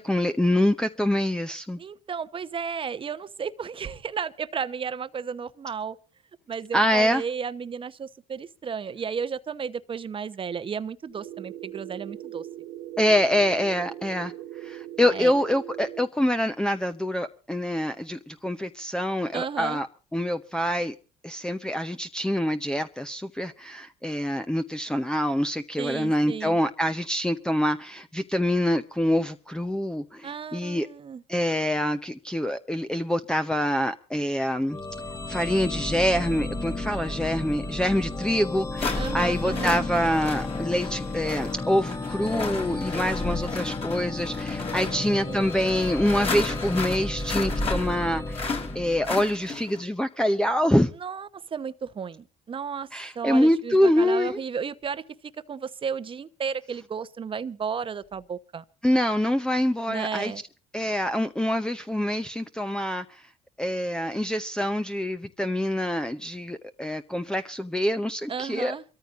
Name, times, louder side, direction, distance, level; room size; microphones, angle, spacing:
voice 1, 0.0-1.8 6.7-7.2 13.0-14.3 14.6-19.9 20.1-20.9 21.2-30.9 31.3-34.8 35.3-48.5 48.7-50.9 52.9-54.4 58.8-60.3 60.7-63.2 63.6-68.7, equal, 5° left, 0.8 m, -25 dB
voice 2, 1.8-6.0 6.5-12.5 15.1-15.3 19.3-19.8 25.8-26.6 30.2-31.2 36.9-37.4 38.9-39.9 44.7-45.5 51.0-52.9 53.1-55.0 55.5-58.6 59.9-60.4 68.3-68.8, right 6 dB, 35° right, 1.0 m, -33 dB
sound 1, 11.1-16.1, right 13 dB, 80° right, 1.1 m, -40 dB
sound 2, 34.7-49.4, left 2 dB, 20° left, 1.6 m, -32 dB
sound 3, 37.9-38.0 38.8-49.8, left 4 dB, 40° left, 5.1 m, -35 dB
27.5 x 14.0 x 2.6 m
supercardioid pair, 75°, 15 cm